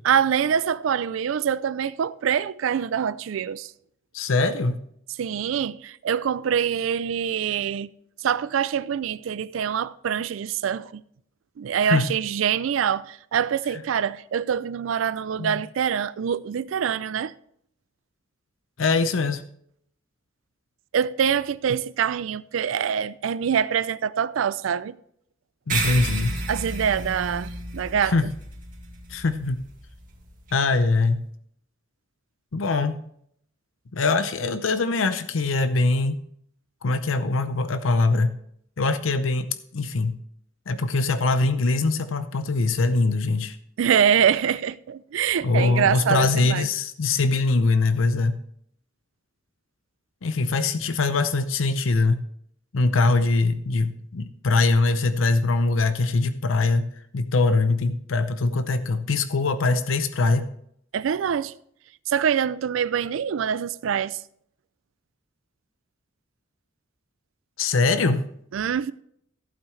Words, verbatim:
Além dessa Polly Wheels, eu também comprei um carrinho da Hot Wheels. Sério? Sim, eu comprei ele só porque eu achei bonito. Ele tem uma prancha de surf. Aí eu achei genial. Aí eu pensei, cara, eu tô vindo morar num lugar literan- litorâneo, né? É isso mesmo. Eu tenho que ter esse carrinho, porque é, é- me representa total, sabe? Entendi. As ideias da, da gata. Ai, ai. Bom, eu acho, eu, eu também acho que é bem. Como é que é, como é que é a palavra? Eu acho que é bem. Enfim. É porque eu sei a palavra em inglês e não sei a palavra em português. Isso é lindo, gente. É, é O- os engraçado demais. prazeres de ser bilíngue, né? Pois é. Enfim, faz sentido, faz bastante sentido, né? Um carro de, de praia, né? Você traz pra um lugar que é cheio de praia, litorâneo, tem praia pra todo quanto é canto. Piscou, aparece três praias. É verdade. Só que eu ainda não tomei banho em nenhuma dessas praias. Sério? Hum,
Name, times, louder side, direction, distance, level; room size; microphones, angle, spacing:
voice 1, 0.0-3.7 5.2-7.9 8.2-11.0 11.6-17.3 20.9-25.0 26.5-28.2 43.8-46.7 60.9-61.5 62.1-64.2 68.5-68.9, right 8 dB, 80° right, 0.4 m, -25 dB
voice 2, 4.1-4.8 11.9-12.1 15.4-15.6 18.8-19.4 25.7-26.4 28.1-28.3 29.1-29.7 30.5-31.2 32.5-33.0 33.9-36.2 36.8-38.3 38.8-40.2 40.7-43.6 45.4-48.4 50.2-52.2 52.7-60.5 67.6-68.3, left 3 dB, 85° left, 0.6 m, -22 dB
sound 1, 25.7-30.5, right 2 dB, 45° right, 2.0 m, -32 dB
15.0 x 8.3 x 3.2 m
head